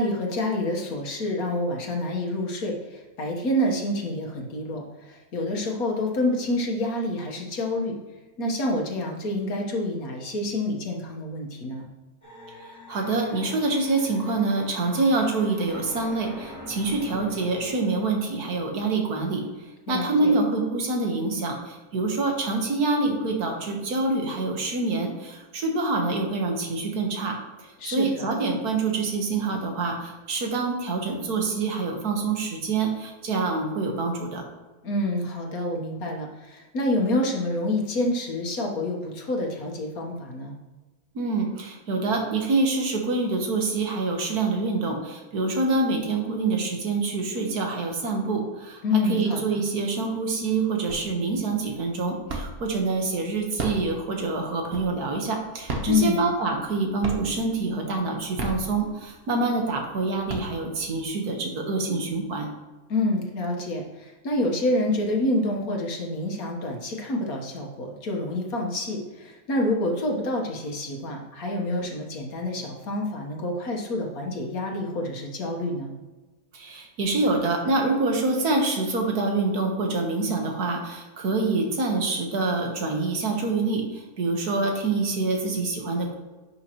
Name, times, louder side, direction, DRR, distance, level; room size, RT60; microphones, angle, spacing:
voice 1, 0.0-7.9 8.4-11.9 19.9-20.3 27.8-28.3 34.8-40.5 48.8-49.6 55.9-56.3 62.9-75.9, left 1 dB, 65° left, 1 dB, 1.7 m, -27 dB
sound 1, 12.2-18.8, left 1 dB, 10° right, 2.2 m, -43 dB
voice 2, 12.9-19.5 19.9-27.4 27.8-34.4 41.2-62.5 76.5-86.1, right 3 dB, 75° right, 2 dB, 1.8 m, -26 dB
sound 2, 50.9-51.4 51.7-52.7 53.4-55.2 55.6-56.7 57.0-57.6 58.2-59.2 59.7-59.8 60.1-61.0, right 2 dB, 45° right, 1.2 m, -33 dB
10.5 x 6.3 x 3.0 m, 1.2 s
omnidirectional pair, 1.6 m